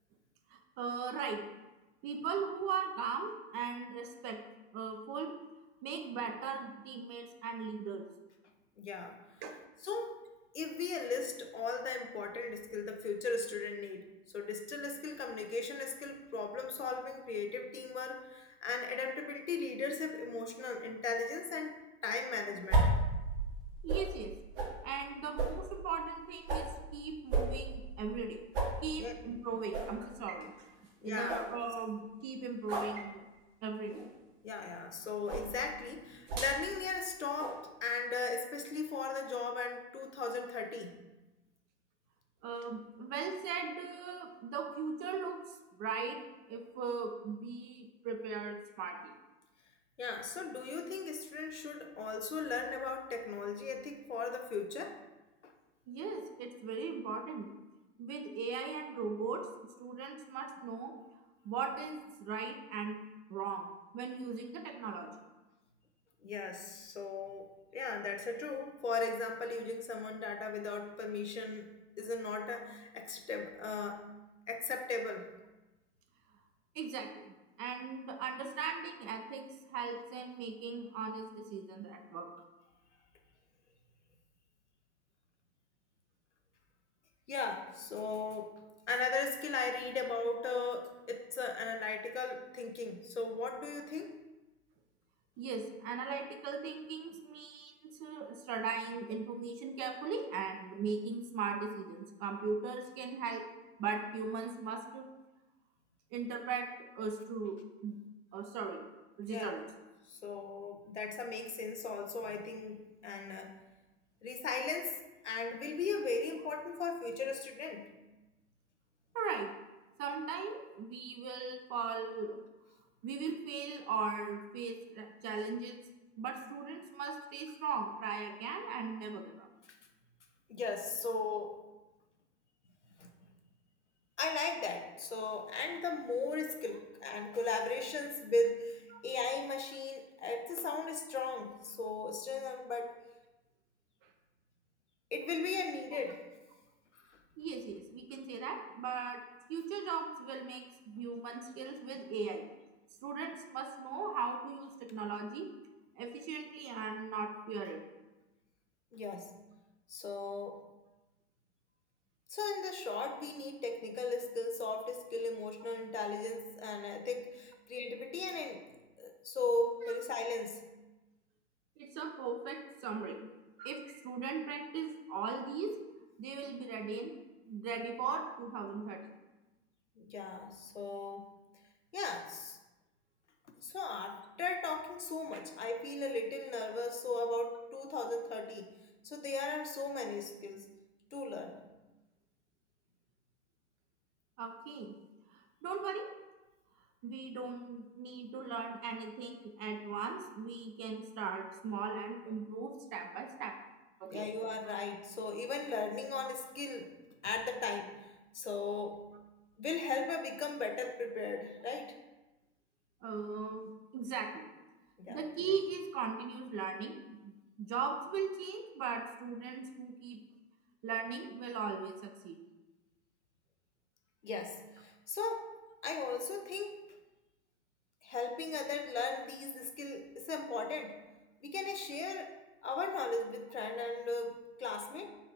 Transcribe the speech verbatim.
Uh, right. People who are calm and respectful make better teammates and leaders. Yeah. So if we list all the important skill the future student need, so digital skill, communication skill, problem solving, creative teamwork, and adaptability, leadership, emotional intelligence, and time management. Yes, yes. And the most important thing is keep moving every day. Keep Yeah. improving. I'm so sorry. The Yeah. um, keep improving every day. Yeah, yeah. So exactly, learning near stopped, and uh, especially for the job and two thousand thirty. Um, well said. Uh, the future looks bright if uh, we prepare smartly. Yeah. So do you think students should also learn about technology ethic for the future? Yes, it's very important. With A I and robots, students must know what is right and wrong when using the technology. Yes. So yeah, that's a true. For example, using someone data without permission is not uh, acceptable. Uh, acceptable. Exactly. And understanding ethics helps in making honest decisions at work. Yeah, so another skill I read about uh, it's uh, analytical thinking. So what do you think? Yes, analytical thinking means uh, studying information carefully and making smart decisions. Computers can help, but humans must interpret us to, uh, sorry, Yeah, results. so that's a make sense also I think, and uh, resilience and will be a very important for future student. Alright, sometime we will fall, we will fail or face challenges, but students must stay strong, try again, and never give up. Yes, so I like that. So, and the more skill and collaborations with A I machine, it's a sound strong. So, strong, but it will be a needed. Yes, yes, we can say that. But future jobs will mix human skills with A I. Students must know how to use technology efficiently and not fear it. Yes. So, so in the short, we need technical skills, soft skill, emotional intelligence, and I think creativity and uh, so resilience. It's a perfect summary. If students practice all these, they will be ready, ready for two thousand thirty. Yeah. So, yes. So after talking so much, I feel a little nervous. So about two thousand thirty. So there are so many skills to learn. Okay. Don't worry. We don't need to learn anything at once. We can start small and improve step by step. Yeah, you Okay. are right. So even learning on a skill at the time, so will help us become better prepared, right? Um, exactly. Yeah. The key is continuous learning. Jobs will change, but students who keep learning will always succeed. Yes. So I also think helping others learn these skills is important. We can share our knowledge with friend and uh, classmate.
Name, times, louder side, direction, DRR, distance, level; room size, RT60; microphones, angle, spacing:
voice 1, 0.5-1.5 2.0-4.4 4.7-5.3 5.8-8.0 9.4-9.5 23.8-24.3 24.8-28.4 28.8-30.7 31.0-33.3 33.6-34.0 42.4-46.2 46.5-49.1 55.9-57.5 58.0-59.5 59.8-60.9 61.4-63.0 63.3-65.2 76.8-82.3 95.4-103.4 103.8-105.1 106.1-106.7 107.0-108.0 108.3-108.8 109.2-109.6 119.1-119.5 120.0-122.4 123.0-125.8 126.2-129.5 138.9-139.0 144.0-144.1 145.9-146.0 147.4-149.2 149.5-152.5 153.0-155.5 156.0-157.8 169.9-170.0 171.8-173.2 173.6-175.8 176.2-177.1 177.5-179.0 185.3-185.4 194.4-194.9 195.3-196.1 197.0-203.6 204.0-204.3 213.0-214.4 215.1-217.3 217.6-220.2 220.8-222.4, right 5 dB, 30° right, 5 dB, 0.4 m, -39 dB
voice 2, 8.8-9.2 9.8-10.1 10.5-14.1 14.3-21.8 22.0-22.8 29.0-29.1 31.0-31.4 34.4-40.9 50.0-55.0 55.4-55.5 66.2-67.5 67.7-74.0 74.5-75.3 87.3-88.5 88.9-94.1 109.3-109.5 110.1-113.5 114.2-114.9 115.2-117.9 130.5-131.6 133.0-133.1 134.2-142.9 145.1-146.3 147.1-147.2 158.9-159.3 159.9-160.6 162.3-168.6 169.0-170.7 180.0-181.3 181.9-182.6 183.6-188.7 189.0-190.7 191.1-191.6 204.1-206.9 207.2-209.1 209.6-211.9 215.0-215.2 224.2-225.5 225.8-226.8 228.0-231.0 231.4-232.3 232.6-235.1, left 4 dB, 90° left, 4 dB, 0.5 m, -37 dB
sound 1, 22.7-24.1 24.5-24.7 25.4-26.7 27.3-28.3 28.5-28.8 29.2-29.3 29.7-29.9 30.4-30.5 30.9-31.0 31.3-31.5 32.6-32.9 33.9-34.1 35.2-35.5 36.3-36.6 37.4-37.6, right 2 dB, 55° right, 1.2 m, -33 dB
4.1 x 2.6 x 4.2 m, 1.1 s
figure-of-eight pair, 90°, 34 cm